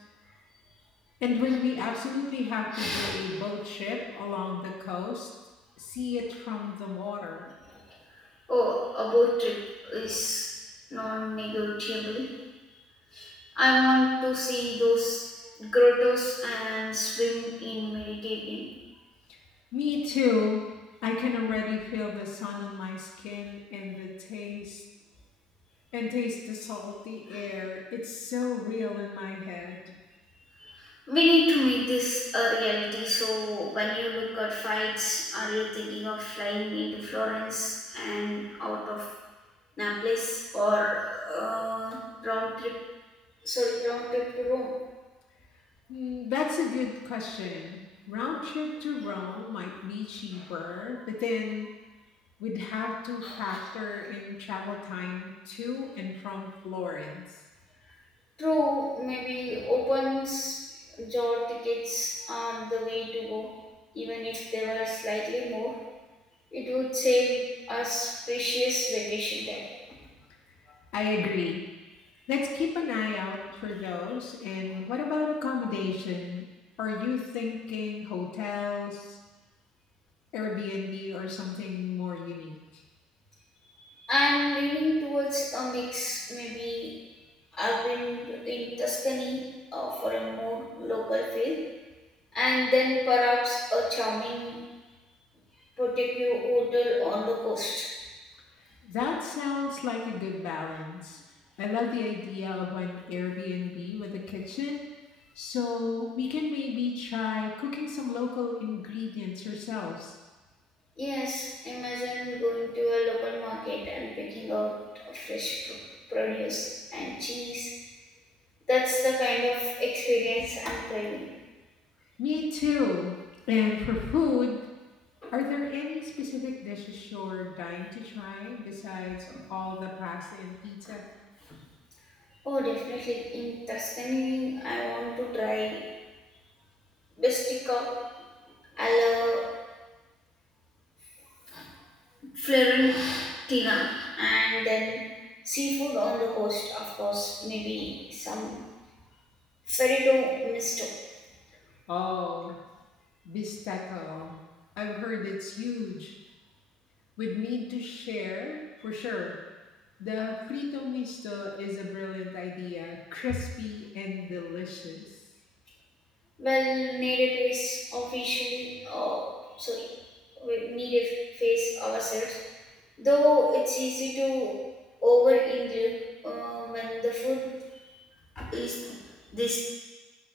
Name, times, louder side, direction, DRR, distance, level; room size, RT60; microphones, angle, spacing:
voice 1, 1.2-5.3 5.8-7.5 19.3-19.4 19.7-20.7 21.0-24.8 25.9-29.9 45.9-51.7 52.4-57.2 70.9-71.6 72.3-76.5 76.8-79.2 80.3-82.5 98.8-101.2 101.6-104.8 105.3-110.1 122.2-123.2 123.5-124.7 125.3-131.1 151.9-152.6 153.2-154.4 154.8-156.1 157.2-159.4 160.0-165.2, left 5 dB, 85° left, -1 dB, 1.7 m, -32 dB
voice 2, 2.7-3.2 7.7-7.8 8.5-9.5 9.8-10.5 10.9-12.3 13.1-15.2 15.6-18.6 27.3-27.4 30.6-39.1 39.8-42.7 43.4-44.7 53.2-53.3 58.4-60.6 61.0-63.5 63.9-65.7 66.5-69.7 83.7-86.9 87.5-89.4 89.7-91.6 92.3-94.6 95.8-97.9 111.0-115.8 116.1-117.7 118.7-121.2 125.2-125.3 129.3-129.4 130.8-130.9 132.4-135.8 137.2-137.9 138.8-139.5 141.5-141.6 142.3-145.0 145.4-148.6 149.7-150.9 166.4-169.9 170.4-172.4 173.0-174.5 175.0-175.9 176.2-177.5 177.8-177.9 178.3-179.0 179.3-179.6, left 1 dB, 25° left, -5 dB, 3.3 m, -28 dB
16.5 x 5.6 x 3.4 m, 1.2 s
cardioid pair, 170°, 2 cm